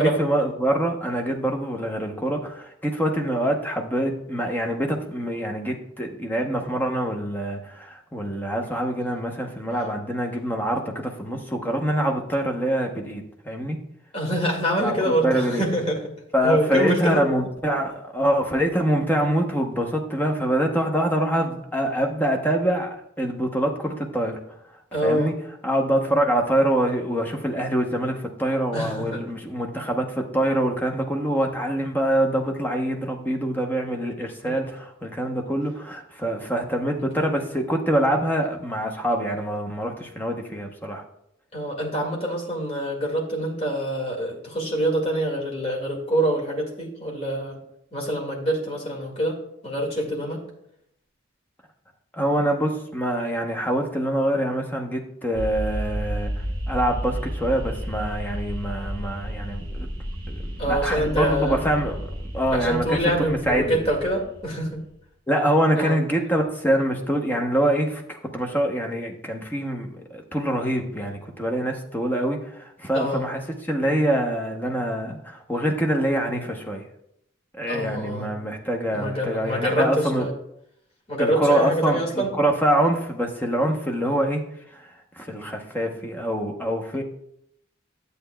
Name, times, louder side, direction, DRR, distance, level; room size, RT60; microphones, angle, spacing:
voice 1, 0.0-13.8 14.8-14.9 15.2-15.7 16.3-24.4 25.0-25.3 25.6-41.0 52.1-59.9 60.3-62.1 62.3-63.0 63.3-63.8 65.3-68.0 68.3-76.8 77.5-80.3 81.2-84.4 84.7-84.9 85.2-87.0, right 1 dB, 10° left, 2 dB, 0.8 m, -25 dB
voice 2, 14.1-16.0 16.4-17.2 24.9-25.3 28.7-29.2 34.4-34.6 41.5-47.6 47.9-49.4 49.6-50.4 60.6-61.6 62.5-64.8 65.8-66.0 72.9-73.2 77.7-78.3 78.9-80.3 81.1-82.3, right 1 dB, 30° left, -2 dB, 1.9 m, -25 dB
sound 1, 55.3-64.6, equal, 20° right, 3.1 m, -32 dB
10.5 x 8.1 x 2.2 m, 0.77 s
head